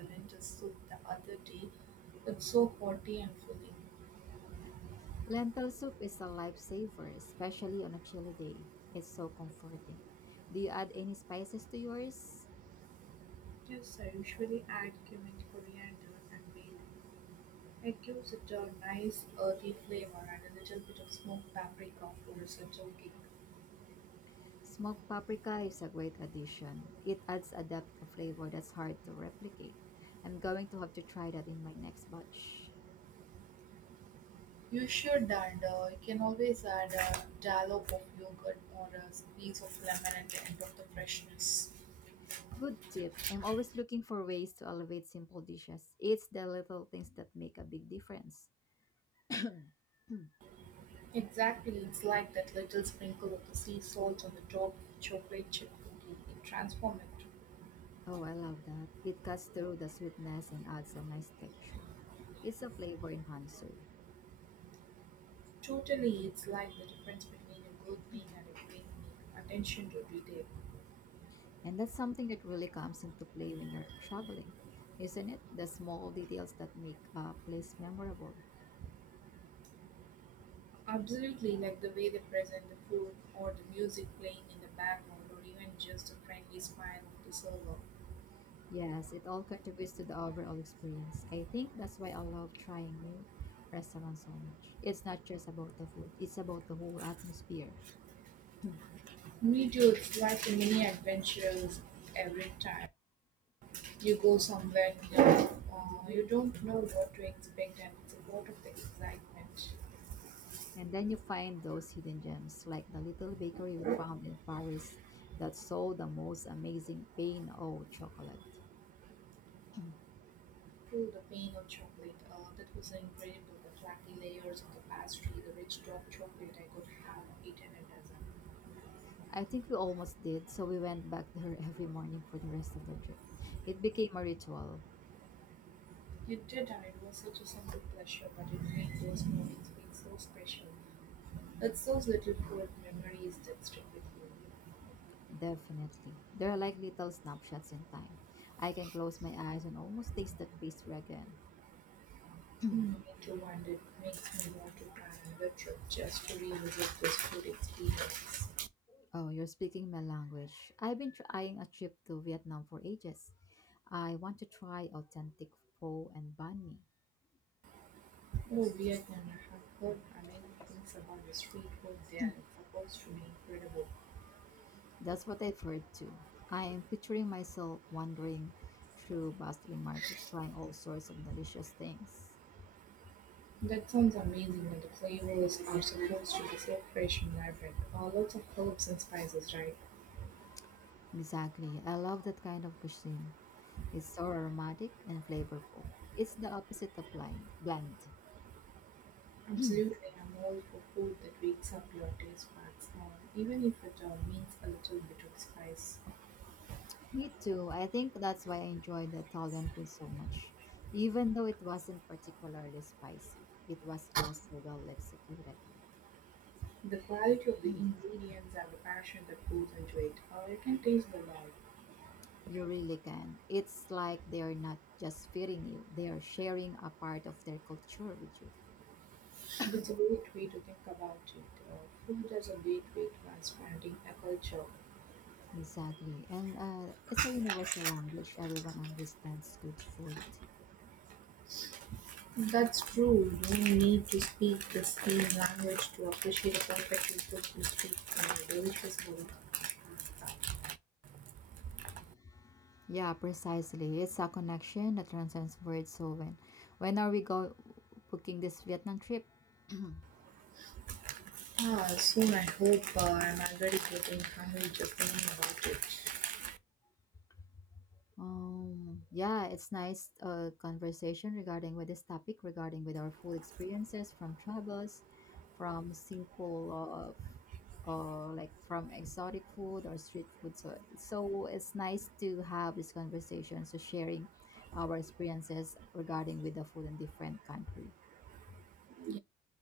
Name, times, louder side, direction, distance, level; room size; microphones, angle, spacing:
voice 1, 2.3-3.3 13.7-14.9 17.8-18.2 18.5-19.1 19.4-20.4 20.7-20.8 21.3-21.7 34.7-37.8 38.4-39.0 39.4-39.5 39.8-40.6 41.0-41.6 43.2-43.3 51.1-52.3 52.6-53.4 53.7-54.1 54.5-54.7 55.1-55.4 56.5-57.0 65.7-66.7 67.1-67.2 67.9-68.0 69.5-69.9 80.9-82.4 82.9-83.1 83.4-83.5 83.8-83.9 84.8-85.0 86.8-87.0 87.5-87.6 99.4-101.8 102.2-102.9 104.0-107.3 107.6-107.9 108.3-108.4 109.0-109.1 109.6-109.7 113.8-114.0 120.9-121.5 124.2-124.5 124.9-125.1 125.9-126.0 136.3-136.8 138.1-138.2 138.6-139.5 140.5-140.6 141.6-142.7 142.9-143.3 152.7-153.0 153.3-153.8 154.0-154.5 155.4-155.5 155.9-157.4 157.8-158.2 168.5-169.4 169.8-170.0 171.3-171.6 172.1-172.3 173.1-173.2 173.5-173.6 180.0-180.1 183.6-187.5 187.9-188.3 188.6-189.7 199.5-199.9 200.4-200.6 201.0-201.1 201.4-202.1 203.4-203.7 204.0-205.0 214.1-214.3 216.8-219.0 219.5-219.7 219.9-221.3 229.5-230.5 231.0-231.1 232.1-233.1 233.7-233.9 234.2-234.6 237.2-237.9 240.2-240.3 241.5-241.7 242.4-247.9 248.2-249.3 249.6-249.7 250.4-250.7 261.6-266.4 289.1-289.2, right 10 dB, 50° right, 0.4 m, -35 dB
voice 2, 5.3-10.0 10.3-12.2 24.8-27.8 28.2-29.7 30.0-32.7 42.6-48.3 49.3-49.7 50.1-50.3 58.1-61.8 62.4-63.8 68.1-68.4 71.3-74.5 75.0-78.4 88.7-97.8 98.6-98.8 110.5-118.4 119.7-119.9 129.0-133.1 133.4-134.8 145.3-151.4 152.6-152.8 155.3-155.4 158.9-163.1 163.5-165.3 165.8-166.8 172.2-172.3 173.6-173.8 174.2-174.6 175.0-182.0 183.6-183.7 190.3-193.3 193.6-195.9 196.2-198.1 199.6-199.8 207.1-215.0 215.3-215.8 217.6-217.8 219.5-219.6 222.5-228.5 229.6-229.9 235.5-240.2 251.8-257.7 258.1-260.0 268.2-277.1 277.8-287.9, left 4 dB, 20° left, 0.4 m, -42 dB
4.5 x 2.3 x 2.4 m
cardioid pair, 110°, 17 cm